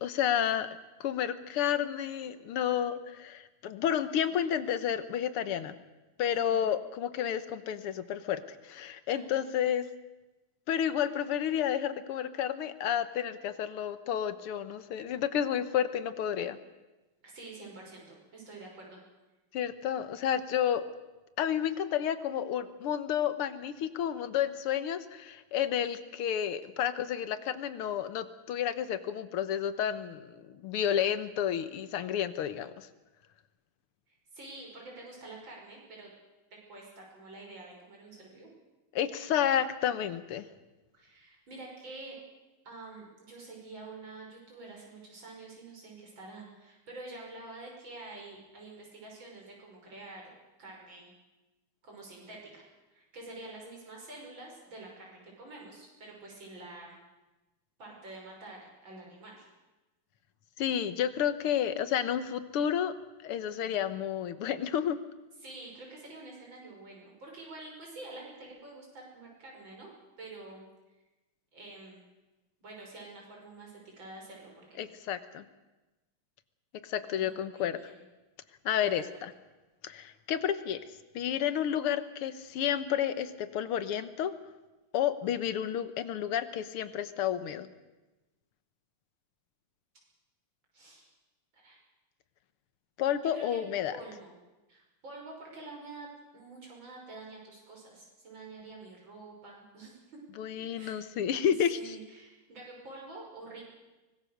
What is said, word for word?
O sea, comer carne, no. Por un tiempo intenté ser vegetariana, pero como que me descompensé súper fuerte. Entonces, pero igual preferiría dejar de comer carne a tener que hacerlo todo yo, no sé. Siento que es muy fuerte y no podría. Sí, cien por ciento, estoy de acuerdo. ¿Cierto? O sea, yo, a mí me encantaría como un mundo magnífico, un mundo de sueños en el que para conseguir la carne no, no tuviera que ser como un proceso tan violento y, y sangriento, digamos. Sí, porque te gusta la carne, pero te cuesta como la idea de comer un ser vivo. Exactamente. Mira que am, yo seguía una youtuber hace muchos años y no sé en qué estará, pero ella hablaba de que hay, hay investigaciones de cómo crear carne como sintética, que serían las mismas células de la carne que comemos, pero pues sin la parte de matar al animal. Sí, yo creo que, o sea, en un futuro eso sería muy bueno. Sí, creo que sería un escenario bueno, porque igual, pues sí, a la gente le puede gustar comer carne, ¿no? Pero em, bueno, si hay una forma más ética de hacerlo, ¿por qué no? Exacto, exacto, yo Muy concuerdo. bien. A ver esta. ¿Qué prefieres? ¿Vivir en un lugar que siempre esté polvoriento o vivir un lu- en un lugar que siempre está húmedo? ¿Polvo Yo creo o que humedad? polvo. Polvo porque la humedad, mucha humedad te daña tus cosas. Se me dañaría mi ropa. Bueno, sí. Sí. En cambio, polvo, horrible.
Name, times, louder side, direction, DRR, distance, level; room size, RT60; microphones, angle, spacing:
voice 1, 0.0-0.7 1.0-5.8 6.2-9.9 10.7-16.6 19.5-20.8 21.4-32.9 39.0-40.5 60.6-62.9 63.2-65.0 74.8-75.5 76.8-77.8 78.7-79.3 79.8-80.8 81.2-84.3 84.9-87.7 93.0-94.0 100.4-102.0, left 9 dB, 80° left, 13 dB, 2.0 m, -31 dB
voice 2, 9.1-9.5 17.2-19.0 34.1-36.1 36.7-38.5 40.9-42.2 42.6-50.2 50.6-51.1 51.8-52.6 52.9-57.0 57.8-59.5 63.5-63.9 65.4-69.9 70.2-70.6 71.5-72.0 72.6-74.9 77.0-78.0 78.8-79.0 90.7-91.0 91.5-91.8 93.2-93.6 93.9-94.3 94.7-96.1 96.3-100.2 100.7-101.1 101.8-103.6, right 2 dB, 60° right, -1 dB, 6.4 m, -47 dB
24.0 x 19.5 x 6.6 m, 1.1 s
omnidirectional pair, 2.4 m